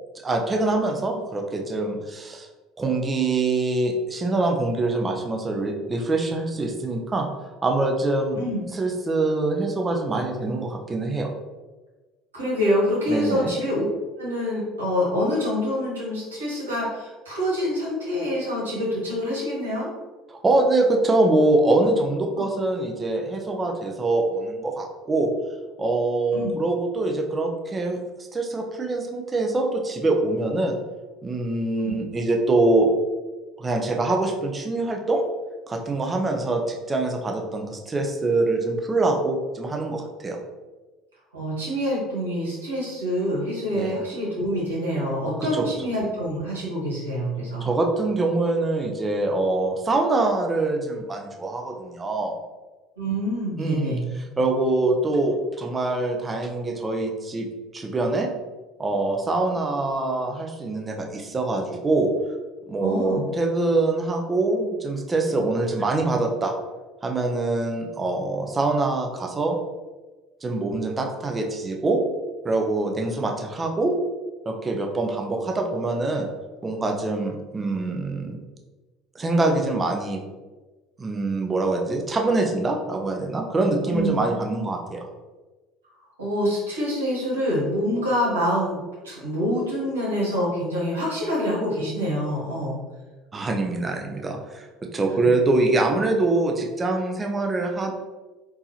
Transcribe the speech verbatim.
아 퇴근하면서 그렇게 좀 공기 신선한 공기를 좀 마시면서 리 리프레시할 수 있으니까 아무래도 좀 음. 스트레스 해소가 좀 많이 되는 것 같기는 해요. 그러게요. 그렇게 해서 네네. 집에 오면은 어 어느 정도는 좀 스트레스가 풀어진 상태에서 집에 도착을 하시겠네요? 어 네 그쵸. 뭐 어느 정도 것은 이제 해소가 돼서 오는 것 같고 어 음. 그러고 또 이제 그렇게 스트레스가 풀린 상태에서 또 집에 오면은 음 음. 이제 또 그냥 제가 하고 싶은 취미 활동 같은 거 하면서 직장에서 받았던 그 스트레스를 좀 풀려고 좀 하는 것 같아요. 어 취미 활동이 스트레스 해소에 네. 확실히 도움이 되네요. 어떤 그쵸, 그쵸. 취미 활동 하시고 계세요 그래서? 저 같은 경우에는 이제 어 사우나를 좀 많이 좋아하거든요. 음 음음. 네네. 그러고 또 정말 다행인 게 저희 집 주변에 어 사우나 할 수 있는 데가 있어 가지고 뭐 어. 퇴근하고 좀 '스트레스 오늘 좀 많이 받았다.' 하면은 어 사우나 가서 좀 몸 좀 따뜻하게 지지고 그러고 냉수 마찰하고 이렇게 몇 번 반복하다 보면은 뭔가 좀 음 생각이 좀 많이 음 뭐라고 해야 되지? '차분해진다.'라고 해야 되나? 그런 느낌을 좀 음. 많이 받는 것 같아요. 어 스트레스 해소를 몸과 마음 두 모든 면에서 굉장히 확실하게 하고 계시네요. 어. 아닙니다, 아닙니다. 그쵸. 그래도 이게 아무래도 직장 생활을 하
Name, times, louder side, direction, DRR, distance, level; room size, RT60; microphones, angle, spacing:
voice 1, 0.2-2.5 2.8-7.3 7.6-8.4 8.7-11.3 13.1-13.5 20.3-25.3 25.8-28.0 28.3-30.8 31.2-32.9 33.6-35.2 35.7-40.4 43.8-43.9 45.4-45.7 47.6-52.4 53.6-53.9 54.4-57.5 57.7-58.3 58.8-62.1 62.7-66.5 67.0-69.6 70.4-72.0 72.4-74.0 74.5-76.3 76.6-78.4 79.1-80.2 81.0-85.1 93.3-94.7 94.9-97.9, right 2 dB, 25° right, 2 dB, 0.6 m, -24 dB
voice 2, 12.3-13.8 14.2-19.9 22.4-22.5 26.3-26.6 31.8-31.9 41.3-47.7 53.0-54.0 62.8-63.3 83.8-84.2 86.2-92.8 95.1-95.3, equal, 90° right, -5 dB, 1.3 m, -26 dB
3.8 x 2.7 x 2.9 m, 1.2 s
hypercardioid pair, 70°, 0 cm